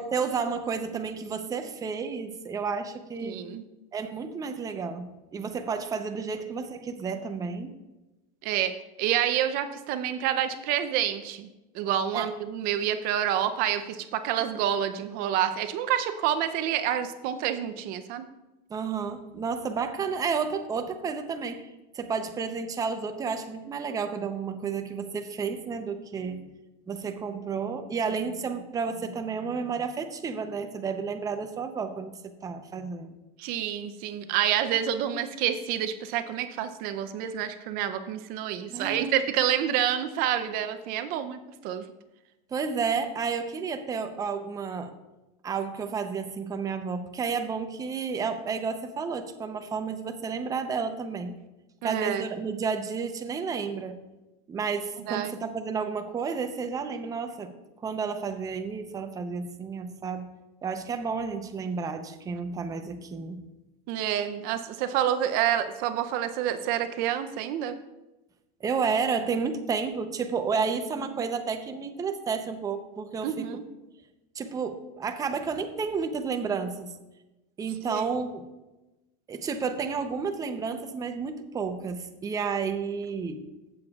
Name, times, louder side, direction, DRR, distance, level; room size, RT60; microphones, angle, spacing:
voice 1, 0.1-3.4 3.9-7.7 12.1-12.3 18.7-21.6 21.9-26.4 26.9-32.1 32.4-33.1 38.7-39.1 42.5-44.9 45.4-51.4 51.8-54.0 54.5-57.5 57.8-60.3 60.6-63.4 68.6-73.5 74.4-76.9 77.6-78.4 79.3-83.4, right 5 dB, 20° right, 7 dB, 0.7 m, -31 dB
voice 2, 3.2-3.6 8.4-8.7 9.0-11.5 11.7-18.3 33.4-41.8 51.8-52.3 55.1-55.3 63.9-67.8 73.2-73.6 77.9-78.0, right 10 dB, 55° right, 10 dB, 0.6 m, -28 dB
15.0 x 6.9 x 2.4 m, 1.0 s
supercardioid pair, 140°, 19 cm